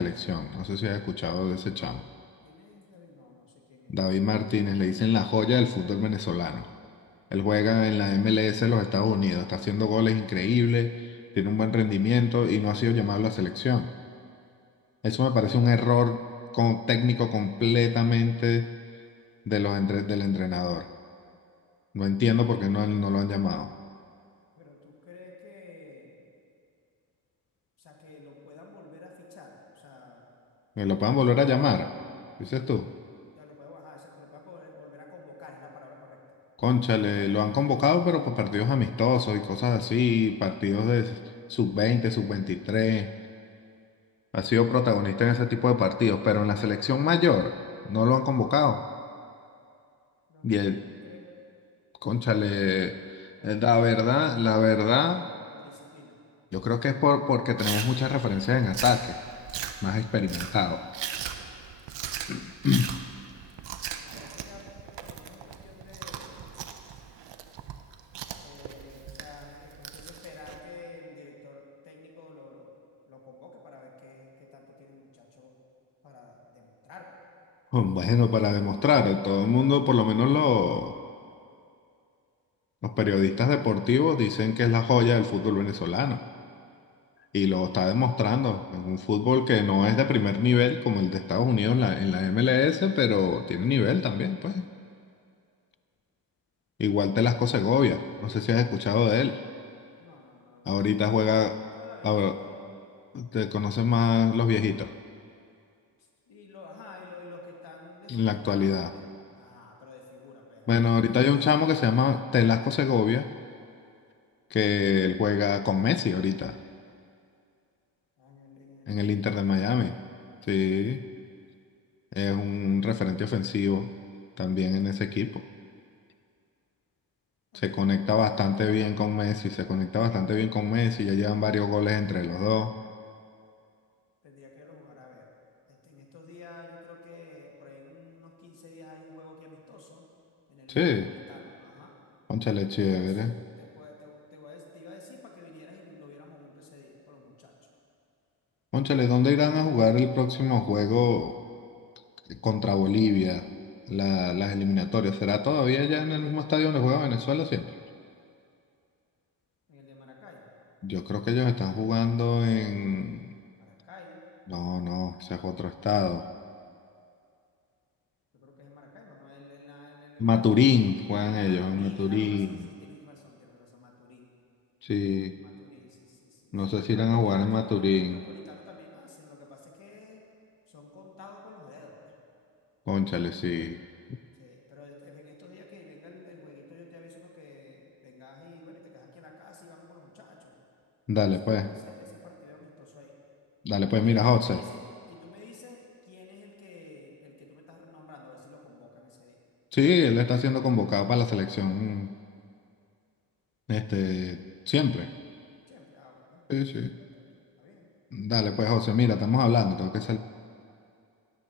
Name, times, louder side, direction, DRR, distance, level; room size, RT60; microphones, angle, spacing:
voice 1, 0.0-2.0 3.9-6.7 7.3-10.9 11.3-13.9 15.0-16.2 16.5-18.7 19.5-20.9 21.9-23.7 30.8-31.9 32.4-32.9 36.6-41.2 41.5-43.1 44.3-47.5 47.9-48.8 50.4-50.8 52.0-53.0 53.4-55.2 56.5-59.2 59.8-60.8 62.3-62.9 77.7-80.9 82.8-86.2 87.3-94.7 96.8-99.4 100.7-101.5 102.0-102.4 103.1-104.9 108.1-108.9 110.7-113.3 114.5-116.6 118.9-119.9 120.5-121.0 122.1-123.9 124.4-125.4 127.5-132.7 140.7-141.1 142.3-143.3 148.7-151.4 152.3-153.5 153.9-157.7 160.8-163.3 164.5-166.3 170.2-172.5 174.8-175.3 176.5-178.2 182.9-183.8 191.1-191.7 193.6-194.6 199.7-202.1 203.7-204.4 204.7-205.1 206.5-206.9 208.1-210.2, left 7 dB, 30° left, 12 dB, 0.4 m, -24 dB
voice 2, 2.4-4.0 24.6-26.2 27.8-30.3 32.4-32.8 33.4-36.2 50.3-51.3 53.4-56.2 56.6-57.0 63.8-66.4 68.2-72.7 73.1-75.6 76.0-77.3 100.0-100.8 101.1-102.8 106.0-109.1 109.3-111.4 118.2-119.9 127.5-129.1 134.2-135.3 135.7-140.1 140.5-141.9 142.8-143.2 143.6-147.5 159.7-160.5 163.5-164.2 168.3-171.0 171.4-174.3 175.3-180.2 180.7-182.1 184.4-190.5 191.2-193.2 193.9-194.8 195.1-199.4 205.7-206.4 206.9-207.3 207.6-207.9, left 3 dB, 85° left, 0 dB, 2.1 m, -49 dB
Chewing mastication, 57.6-70.6, right 9 dB, 85° right, 0.8 m, -38 dB
17.5 x 13.0 x 3.0 m, 2.4 s
cardioid pair, 70°, 42 cm